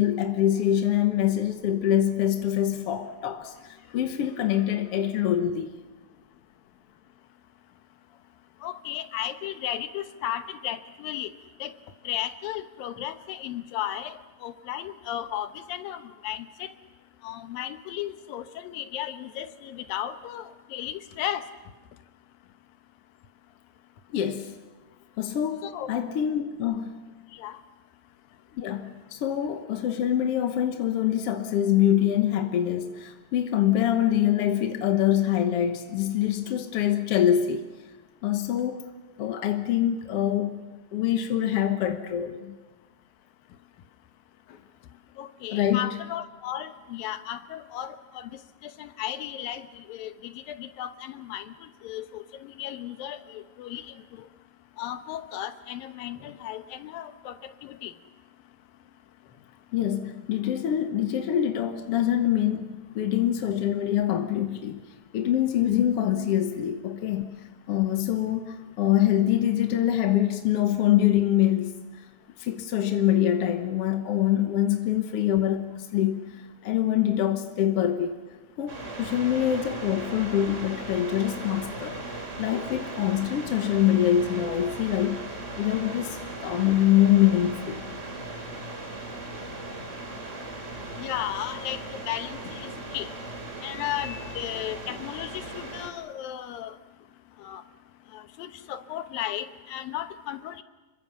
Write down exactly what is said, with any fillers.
appreciation and messages replace face-to-face fo- talks. We feel connected yet lonely. Okay, I feel ready to start gradually. Like track uh, progress, uh, enjoy offline uh, hobbies, and uh, mindset uh, mindfully social media uses without uh, feeling stressed. Yes. So So, I think, uh, yeah. yeah. So uh, social media often shows only success, beauty, and happiness. We compare our real life with others' highlights. This leads to stress, jealousy. Uh, so uh, I think uh, we should have control, Okay, right? after all, all yeah, after all our discussion, I realized uh, digital detox and mindful uh, social media user uh, truly improve uh, focus and uh, mental health and uh, productivity. Yes, digital, digital detox doesn't mean quitting social media completely. It means using consciously. Okay. Uh, so, uh, healthy digital habits, no phone during meals, fix social media time, one, one, one screen free hour sleep, and one detox day per week. So, social media is a powerful tool but dangerous master. Life with constant social media is noisy, right? Without this, calm and no meaningful. Yeah, like the balance is key, and uh, the technology should uh, uh, uh, should support life and not control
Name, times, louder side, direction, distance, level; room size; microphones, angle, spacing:
voice 1, 0.0-5.7 24.1-24.5 25.2-27.0 28.6-37.7 38.2-38.8 39.2-40.6 40.9-42.6 44.5-44.6 45.5-46.0 59.7-64.8 65.1-67.4 67.7-71.8 72.4-78.2 78.6-85.3 85.6-87.8, left 11 dB, 60° left, 1.6 m, -25 dB
voice 2, 8.6-11.3 11.6-11.7 12.0-16.7 17.2-21.5 25.6-25.9 27.3-27.6 45.2-48.3 48.6-53.9 54.8-57.9 91.0-93.1 93.6-96.8 97.4-97.6 98.1-100.6, left 12 dB, 85° left, 2.9 m, -35 dB
sound 1, 78.7-95.9, right 2 dB, 20° right, 2.9 m, -38 dB
27.0 x 23.0 x 7.1 m
omnidirectional pair, 4.0 m